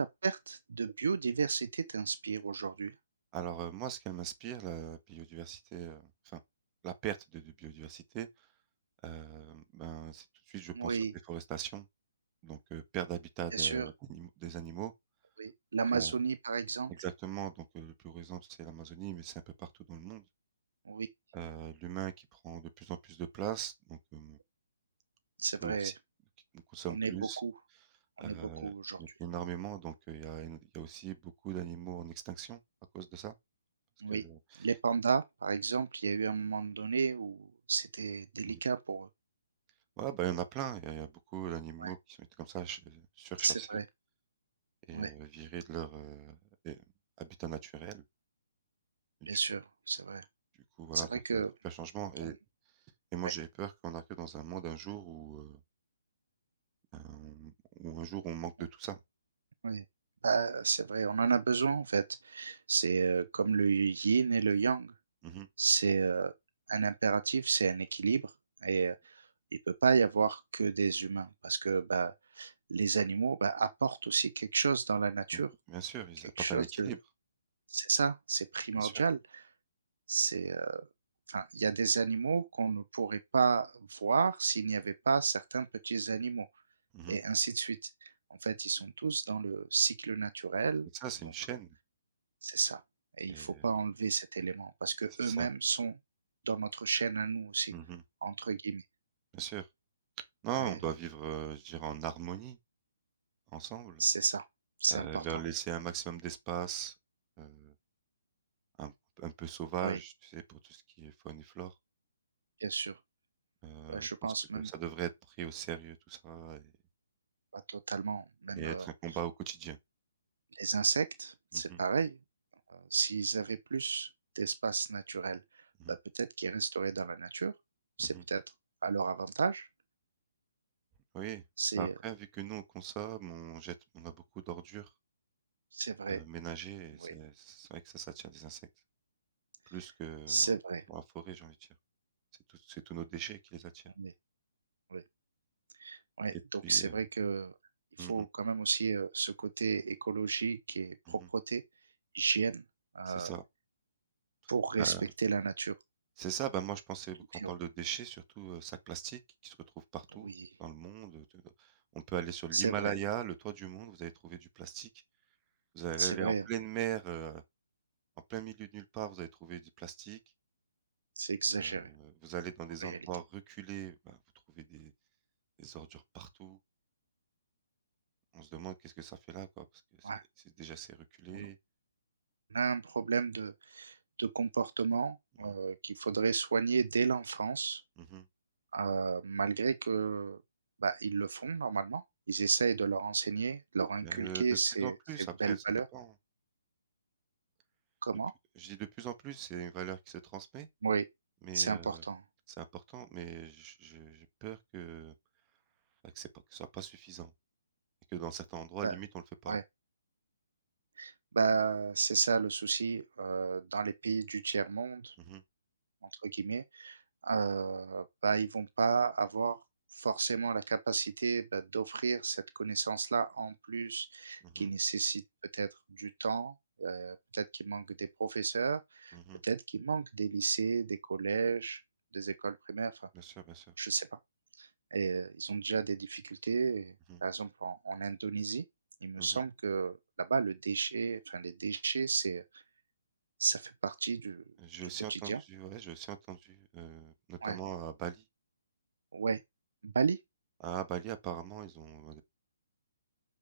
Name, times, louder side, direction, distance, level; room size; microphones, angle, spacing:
voice 1, 0.0-2.9 10.8-11.1 13.5-13.9 15.4-16.9 20.9-21.1 25.4-25.9 26.9-27.1 27.4-27.5 28.2-29.0 34.0-34.2 34.6-39.1 41.8-41.9 43.4-43.8 44.9-45.1 49.3-50.2 50.9-51.5 52.2-52.3 53.2-53.3 59.6-59.8 60.2-64.9 65.6-66.3 66.7-68.3 68.6-69.3 69.7-75.5 76.4-76.9 77.7-79.2 80.1-80.8 81.3-86.5 87.1-88.1 88.4-90.9 92.4-92.8 93.2-95.9 96.5-97.7 98.2-98.8 100.6-100.7 104.0-104.4 104.8-105.3 109.8-110.0 112.6-112.9 113.9-114.7 117.5-118.9 120.5-122.2 122.7-124.1 124.3-125.4 125.9-127.5 128.0-128.4 128.8-129.7 131.6-131.9 135.7-136.2 137.0-137.1 140.3-140.8 144.0-144.1 144.9-145.0 145.8-147.5 148.0-151.6 152.1-152.6 152.9-153.3 154.5-155.7 157.3-157.5 160.2-160.5 162.5-162.9 166.0-166.4 171.2-171.9 172.8-173.0 180.0-180.2 181.3-181.5 182.5-187.8 188.7-190.4 190.8-192.0 192.3-195.9 198.0-198.3 200.8-201.0 201.5-202.2 208.8-209.0 209.5-209.6 211.0-215.1 216.2-219.6 219.9-225.2 225.5-229.2 229.4-231.8 232.1-233.0 233.8-234.1 234.6-236.9 237.2-238.6 239.0-242.6 243.4-244.4 245.1-245.4 247.4-247.6 249.1-249.4 249.8-250.2, right 5 dB, 65° right, 0.9 m, -32 dB
voice 2, 3.3-6.4 6.8-8.3 9.0-11.9 12.4-14.9 15.9-16.1 16.9-20.2 21.3-24.4 25.6-25.9 26.7-27.4 27.8-27.9 28.2-28.7 29.0-32.6 32.9-33.3 34.1-34.7 38.5-38.6 40.0-43.7 44.9-46.4 46.6-46.8 47.2-48.0 49.2-49.4 50.8-51.1 51.3-52.3 53.1-55.6 56.9-57.5 57.8-59.0 65.2-65.5 75.3-77.0 78.8-79.0 86.9-87.2 91.0-91.8 93.3-93.7 95.2-95.5 97.7-98.0 99.3-99.7 100.4-102.6 103.5-104.0 104.9-106.9 107.4-107.7 108.8-111.7 113.6-116.7 118.6-119.8 121.5-121.8 125.8-126.0 128.0-128.2 131.1-131.4 131.8-134.9 136.1-138.6 139.7-140.5 140.9-141.6 142.5-143.8 146.3-146.9 148.0-148.2 151.1-151.3 153.1-153.4 154.8-155.1 156.2-160.3 160.6-161.3 161.6-164.9 165.7-167.4 168.3-170.2 171.6-174.2 174.6-174.9 175.6-176.6 178.3-179.7 180.0-180.1 180.6-181.6 185.4-185.5 188.0-188.3 194.0-195.6 195.9-196.1 198.6-200.7 201.4-202.0 202.6-205.1 206.2-207.3 208.1-209.1 209.4-209.6 215.2-215.4 224.4-224.7 229.1-229.4 233.1-233.7 237.1-237.2 239.2-239.4 244.6-248.2 250.6-252.2, right 11 dB, 25° right, 1.8 m, -41 dB
6.6 x 6.0 x 6.9 m
figure-of-eight pair, 140°, 0 cm